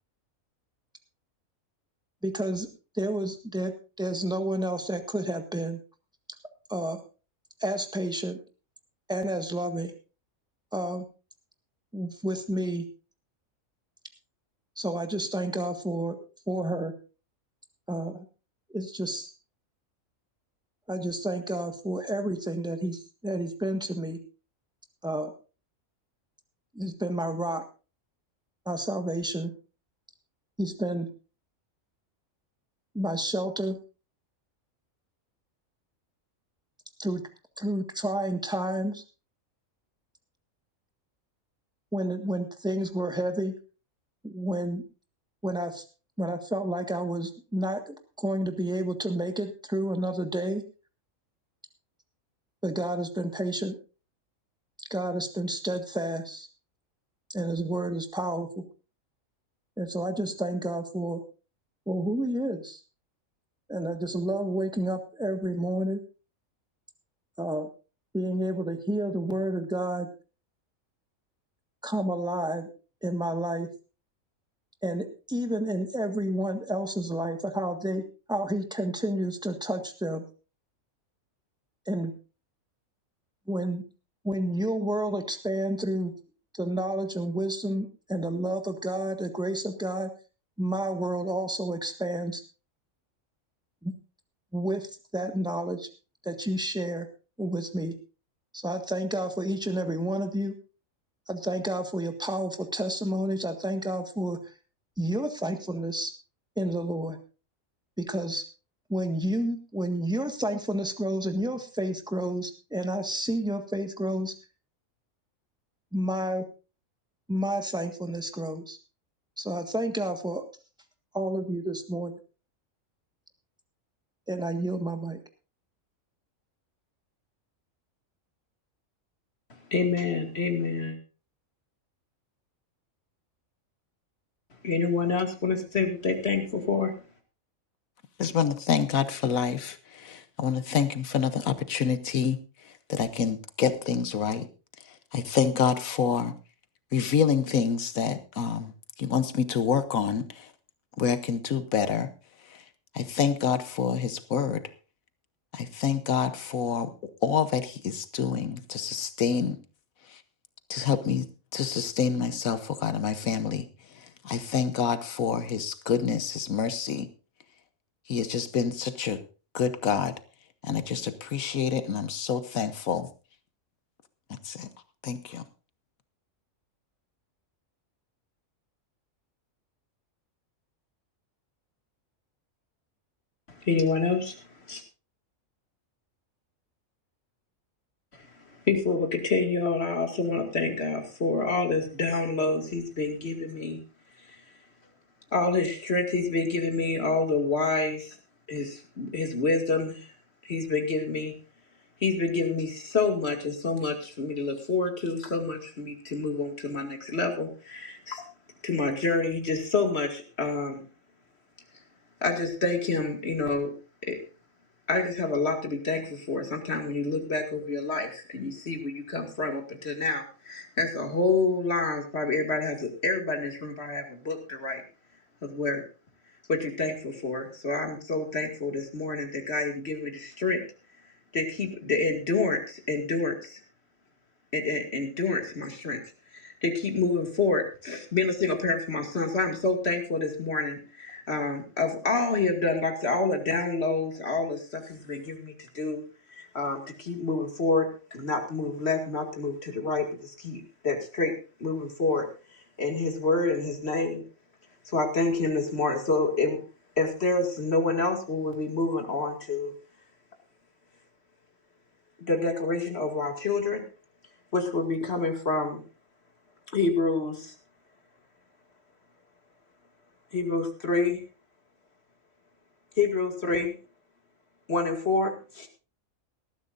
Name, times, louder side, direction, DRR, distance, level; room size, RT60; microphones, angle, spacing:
voice 1, 2.2-2.7 2.9-5.8 6.7-7.0 7.6-8.4 9.1-9.9 10.7-11.0 11.9-12.8 14.8-16.2 16.5-16.9 17.9-18.3 18.7-19.3 20.9-24.2 25.0-25.3 26.7-27.6 28.6-29.5 30.6-31.1 32.9-33.8 37.0-37.2 37.6-39.0 41.9-43.5 44.2-44.8 45.4-45.8 46.2-50.6 52.6-53.7 54.9-56.5 57.3-58.6 59.8-61.2 61.9-62.8 63.7-66.0 67.4-67.7 68.1-70.1 71.8-72.7 73.0-73.7 74.8-78.0 78.3-80.2 81.9-82.1 83.5-83.8 84.2-86.1 86.5-90.1 90.6-92.4 93.8-93.9 94.5-95.9 96.2-97.1 97.4-97.9 98.5-100.5 101.3-104.4 105.0-106.1 106.6-107.2 108.0-108.4 108.9-114.3 115.9-116.4 117.3-118.8 119.4-120.4 121.1-122.2 124.3-125.2, right 1 dB, 5° right, 6 dB, 1.5 m, -30 dB
voice 2, 129.7-131.0 134.6-136.9 183.6-184.4 184.7-184.8 188.6-193.8 195.3-198.2 198.5-200.1 200.4-201.3 202.0-208.2 208.6-210.8 212.2-213.7 214.0-214.2 214.9-224.8 225.4-225.8 226.5-230.6 231.3-233.6 234.5-236.0 236.4-246.0 246.4-251.4 251.6-252.3 252.8-254.2 254.9-256.6 257.0-259.7 262.2-263.8 264.5-265.8 266.7-267.5 270.3-271.2 273.0-273.8 274.7-275.7, left 3 dB, 50° left, 3 dB, 2.6 m, -28 dB
voice 3, 138.2-144.5 144.8-146.3 146.9-150.5 151.0-152.1 152.4-152.6 152.9-154.7 155.5-159.6 160.1-160.2 160.7-167.1 168.1-169.2 169.5-170.1 170.6-173.1 174.3-174.7 175.0-175.4, left 7 dB, 80° left, 12 dB, 1.4 m, -27 dB
19.5 x 13.5 x 2.6 m, 0.33 s
omnidirectional pair, 1.4 m